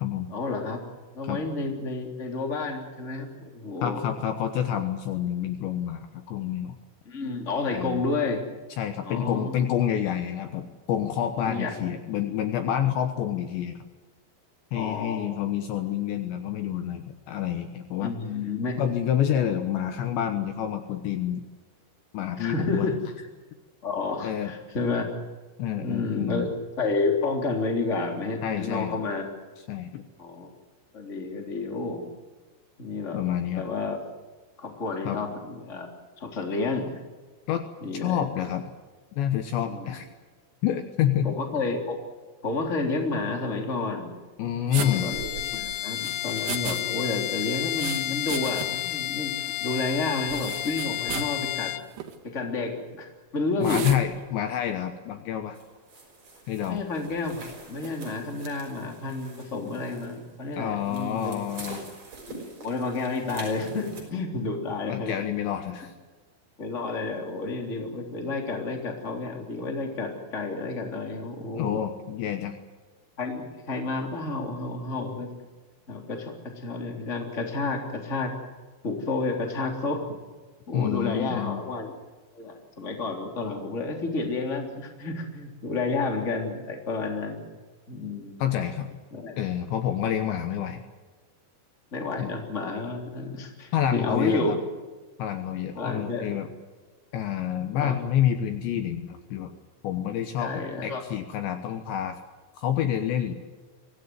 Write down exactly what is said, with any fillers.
ครับผมอ๋อเหรอครับเอาไว้ในครับในในรั้วบ้านใช่ไหมโอ้โหครับครับครับเขาจะทำโซนหนึ่งเป็นกรงหมากับกรงแมวอืมอ๋อใส่ใช่กรงด้วยใช่ครับอ๋อเป็นกรงเป็นกรงใหญ่ๆครับแบบกรงครอบบ้านอีกทีใหญ่อะเหมือนเหมือนกับบ้านครอบกรงอีกทีครับให้อ๋อให้เขามีโซนวิ่งเล่นแล้วก็ไม่โดนอะไรอะไรอย่างเงี้ยเพราะว่าอืมไม่ความจริงก็ไม่ใช่เลยหรอกหมาข้างบ้านมันจะเข้ามากวนตีนหมาพี่ผมด้วยอ๋อเออใช่ไหมเออเอออืมก็ใส่ป้องกันไว้ดีกว่าไม่ให้ใช่ข้างนใช่ครับอกเข้ามาใช่อ๋อก็ดีก็ดีโอ้นี่เราประมาณนี้ครับแต่ว่าครอบครัวนี้ชอบครับอ่าชอบสัตว์เลี้ยงก็ชอดีเลย บนะครับน่าจะชอบ อืมผมก็เคยผมผมก็เคยเลี้ยงหมาสมัยก่อนอืสมัยก่อนมเลี้ยงหมาตอนนั้นแบบโอ้ยแต่แต่เลี้ยงแล้วมันมันดุอ่ะมันดูแลยากมันก็แบบวิ่งออกไปข้างนอกไปกัดไปกัดเด็กเป็นเรื่องอีกหมาไทยหมาไทยเหรอครับบางแก้วปะให้เดาไม่ใช่พันธุ์แก้วไม่ใช่หมาธรรมดาหมาพันธุ์ผสมอะไรมาเขาเรียกอ๋ออะไรอืมเป็นโอ้ยบางแก้วนี่ตายเลยดุตายเลยบางแก้วนี่ไม่รอดนะไม่รอดอะไรเลยโอ้ยนี่ดีแบบไปไล่กัดไล่กัดเขาเนี่ยบางทีไว้ไล่กัดไก่ไล่กัดอะไรเขาโอ้ โอ้แย่จังใครใครมาก็เห่าเห่าเห่าเห่ากระชากกระชากเนี่ยการกระชากกระชากผูกโซ่เนี่ยกระชากโซ่โอ้อืดูแลยากครับทุกมวันสมัยก่อนผมตอนหลังผมเลยเอ้ยขี้เกียจเลี้ยงแล้วดูแลยากเหมือนกันแต่ประมาณนั้นอืมเข้าใจครับนั่นแหละเออเพราะผมก็เลี้ยงหมาไม่ไหวไม่ไหวนะหมาพลังเขานี่เอาไม่อยู่เยอะครับพลังเขาเยอะเออพลังเยอะคือแบบอ่าบ้านไม่มีพื้นที่หนึ่งครับคือแบบผมไม่ได้ชอใช่บแล้วก็แอคทีฟขนาดต้องพาเขาไปเดินเล่น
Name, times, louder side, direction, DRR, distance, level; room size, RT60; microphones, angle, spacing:
voice 1, 0.3-0.8 1.1-4.0 7.0-8.4 9.0-9.5 11.4-11.7 14.7-15.4 18.0-18.8 22.4-23.0 23.8-25.0 25.8-26.5 26.8-29.3 30.2-30.5 30.9-32.1 32.8-33.2 33.6-34.0 34.6-35.9 36.2-36.9 37.8-38.3 39.6-39.9 41.2-42.0 42.4-44.1 44.8-51.7 52.2-53.8 56.6-61.4 62.3-65.1 66.6-71.8 73.2-75.3 75.9-78.3 78.8-80.2 80.7-81.9 82.3-87.5 87.9-88.3 89.1-89.3 91.9-94.5 95.7-96.3 97.8-97.9 100.4-101.0, left 3 dB, 15° left, 2 dB, 2.9 m, -30 dB
voice 2, 3.8-6.8 7.7-8.0 8.8-13.8 14.7-18.1 18.8-21.4 22.1-22.9 24.2-24.5 25.6-26.5 28.4-29.0 29.7-30.0 33.1-33.6 35.0-35.2 37.5-37.6 38.0-38.6 39.1-40.1 40.6-41.4 44.4-45.1 53.6-55.6 56.5-56.8 60.6-62.0 64.9-65.9 71.5-72.6 80.7-81.6 88.4-89.0 89.4-90.8 92.2-92.3 93.7-94.6 95.2-96.5 97.1-99.6 99.8-102.2 102.6-103.4, left 10 dB, 70° left, 7 dB, 3.1 m, -28 dB
Bowed string instrument, 44.7-51.9, left 15 dB, 85° left, 3.6 m, -31 dB
sound 1, 44.7-46.8 47.1-48.9 49.2-49.3 50.3-51.4 51.9-52.2 53.6-54.0, right 9 dB, 60° right, 3.3 m, -36 dB
sound 2, 55.5-64.0, right 3 dB, 35° right, 6.6 m, -45 dB
24.0 x 17.0 x 9.6 m, 1.3 s
omnidirectional pair, 5.8 m